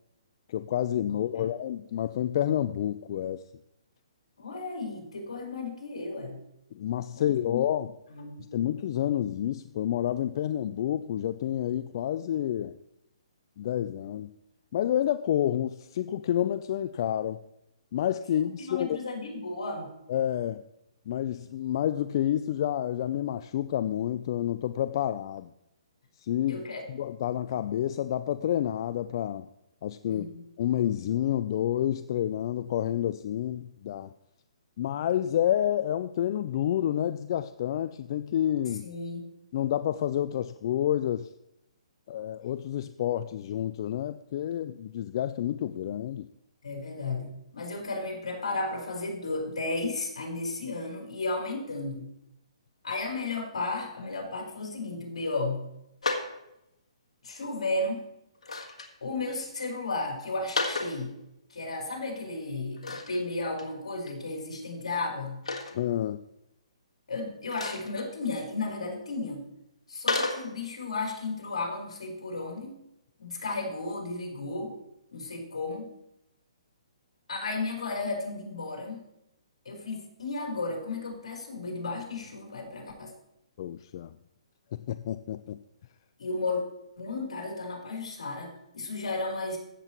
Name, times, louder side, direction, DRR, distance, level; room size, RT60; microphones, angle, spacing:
voice 1, 0.5-3.4 6.7-7.9 8.5-12.8 13.6-14.3 14.7-17.4 17.9-19.0 20.1-20.6 21.1-25.5 26.2-29.5 29.8-30.2 30.6-34.1 34.8-38.9 39.5-41.3 42.1-46.3 65.7-66.2 83.6-84.1 84.7-85.6, left 11 dB, 45° left, 12 dB, 0.3 m, -29 dB
voice 2, 1.1-1.5 4.4-6.4 7.1-7.6 8.1-8.5 18.3-19.9 26.5-26.8 30.1-30.5 38.8-39.3 46.6-52.1 52.8-55.6 57.2-58.0 59.0-61.1 61.5-65.4 67.1-69.4 69.9-72.7 73.2-74.8 75.1-75.9 77.3-79.0 79.6-83.1 86.2-86.6 87.0-89.6, left 3 dB, 75° left, -1 dB, 4.3 m, -34 dB
sound 1, 56.0-56.3 58.4-58.9 60.4-61.0 62.8-63.2 63.6-63.7 64.1-64.2 65.5-65.8 67.5-67.9 70.1-70.4, left 3 dB, 90° left, 1.6 m, -31 dB
15.0 x 7.5 x 3.0 m, 0.85 s
hypercardioid pair, 145°, 3 cm